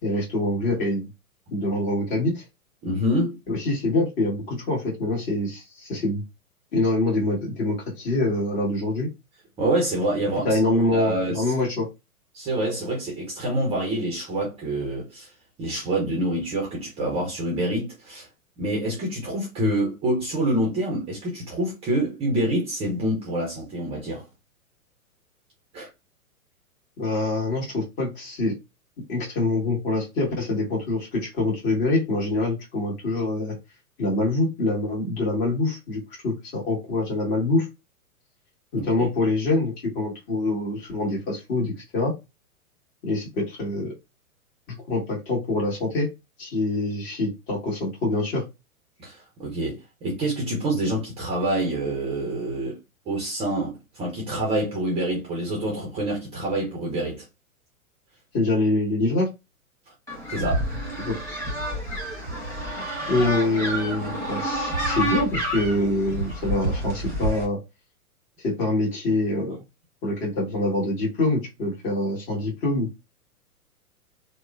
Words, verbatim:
et les restaurants ouverts et de l'endroit où tu habites. Mmh. Et aussi, c'est bien parce qu'il y a beaucoup de choix en fait. Maintenant, c'est, ça s'est énormément démo- démocratisé euh, à l'heure d'aujourd'hui. Ouais, ouais, c'est vrai. Il y a, Tu vra- as il y énormément, a- énormément de choix. C'est vrai, c'est vrai que c'est extrêmement varié les choix que les choix de nourriture que tu peux avoir sur Uber Eats. Mais est-ce que tu trouves que au- sur le long terme, est-ce que tu trouves que Uber Eats c'est bon pour la santé, on va dire? Bah, non, je trouve pas que c'est extrêmement bon pour la santé. Après, ça dépend toujours de ce que tu commandes sur Uber Eats, mais en général, tu commandes toujours euh, de la malbouffe, de la, mal- de la malbouffe. Du coup, je trouve que ça encourage à la malbouffe, notamment Ok. pour les jeunes qui commandent trop- souvent des fast-foods, et cetera. Et ça peut être euh, du coup impactant pour la santé si, si tu en consommes trop, bien sûr. Ok. Et qu'est-ce que tu penses des gens qui travaillent euh, au sein, enfin qui travaillent pour Uber Eats, pour les auto-entrepreneurs qui travaillent pour Uber Eats? C'est-à-dire les, les livreurs. C'est ça. Euh, bah, c- c'est bien parce que ça leur, enfin, c'est pas, c'est pas un métier euh, pour lequel tu as besoin d'avoir de diplôme. Tu peux le faire euh, sans diplôme.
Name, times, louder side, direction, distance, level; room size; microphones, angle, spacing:
voice 1, 0.0-1.1 1.5-2.4 3.6-6.2 6.7-9.1 10.4-11.9 27.0-28.5 29.1-33.5 34.0-37.7 38.7-42.1 43.0-43.9 44.9-46.1 46.4-48.4 58.3-59.3 61.0-61.1 63.1-67.6 68.4-69.6 70.0-72.9, left 2 dB, 40° left, 1.6 m, -25 dB
voice 2, 2.8-3.4 9.6-10.6 10.9-11.5 12.3-15.3 15.6-18.3 18.6-24.2 25.7-25.9 38.7-38.9 49.0-52.8 53.1-57.2 60.3-60.6, right 1 dB, 15° right, 0.5 m, -26 dB
sound 1, 60.1-67.4, right 1 dB, 5° left, 1.2 m, -29 dB
2.9 x 2.1 x 2.4 m
hypercardioid pair, 115°, 44 cm